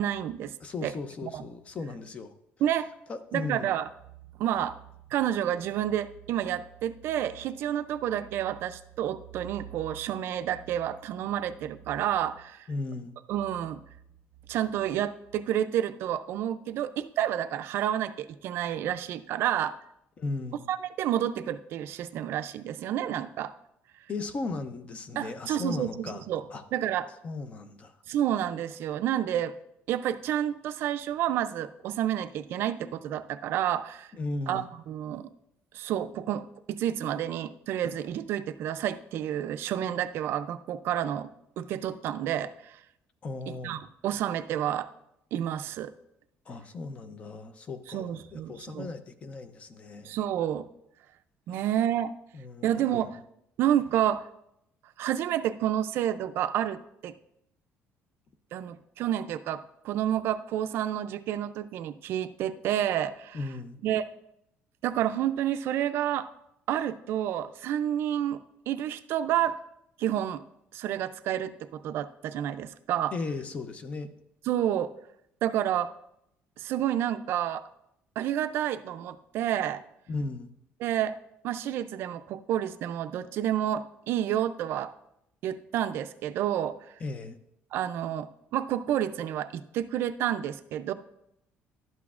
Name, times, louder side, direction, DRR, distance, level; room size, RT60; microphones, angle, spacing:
voice 1, 0.0-0.5 0.8-0.9 1.3-1.4 2.6-2.9 3.3-3.9 4.4-4.8 5.1-12.7 13.3-13.8 14.5-19.8 20.7-23.5 25.2-26.4 26.7-27.1 28.1-29.5 29.9-34.1 34.5-35.3 35.7-36.4 36.7-41.3 41.6-42.8 43.5-44.9 45.3-45.9 47.9-48.9 50.0-50.7 51.5-52.1 52.6-53.2 53.6-54.3 55.0-57.1 58.5-63.4 63.8-64.0 64.8-66.3 66.7-68.4 68.7-69.6 70.0-70.4 70.7-73.1 74.5-74.9 75.4-75.9 76.6-77.6 78.2-79.8 80.8-81.2 81.4-84.9 85.4-86.8 87.7-90.9, right 11 dB, 55° right, 10 dB, 0.4 m, -29 dB
voice 2, 0.6-2.3 3.1-3.7 12.7-13.1 20.2-20.6 24.1-26.2 26.5-26.6 27.2-28.0 34.1-34.7 43.2-43.8 46.5-50.2 51.5-51.6 52.3-53.1 63.3-63.8 73.1-74.1 80.1-80.5 87.0-87.4, left 3 dB, 25° left, 10 dB, 0.5 m, -36 dB
12.0 x 8.2 x 2.4 m, 0.78 s
cardioid pair, 180°, 5 cm